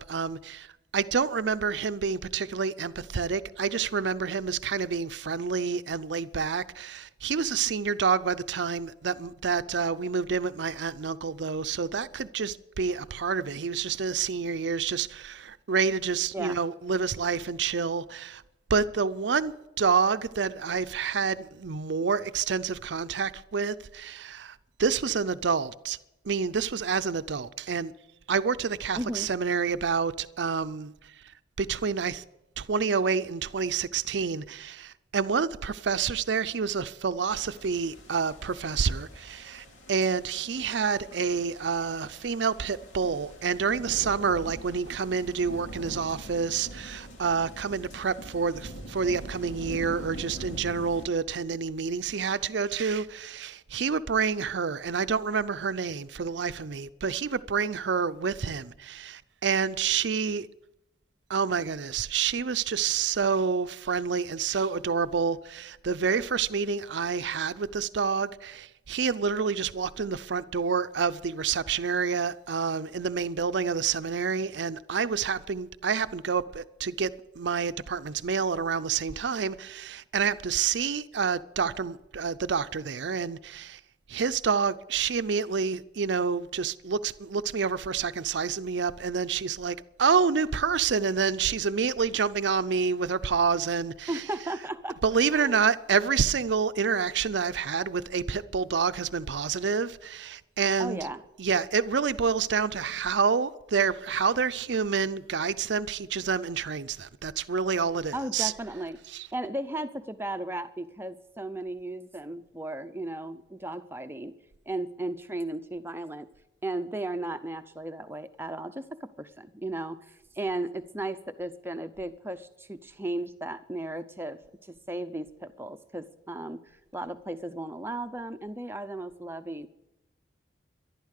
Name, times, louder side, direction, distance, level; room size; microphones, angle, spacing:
voice 1, 0.0-18.4 18.7-26.0 26.3-27.9 28.3-30.9 31.6-32.2 32.6-60.5 61.3-77.1 77.4-83.8 84.1-94.2 95.0-101.1 101.4-108.5 109.1-109.3, right 5 dB, 70° right, 0.5 m, -28 dB
voice 2, 29.0-29.3 94.1-95.0 95.3-95.6 100.8-101.2 108.1-109.0 109.3-114.3 114.7-116.3 116.6-126.6 126.9-129.7, right 1 dB, 10° right, 0.6 m, -35 dB
sound 1, 37.3-51.1, equal, 85° left, 2.6 m, -44 dB
13.0 x 11.5 x 6.5 m
head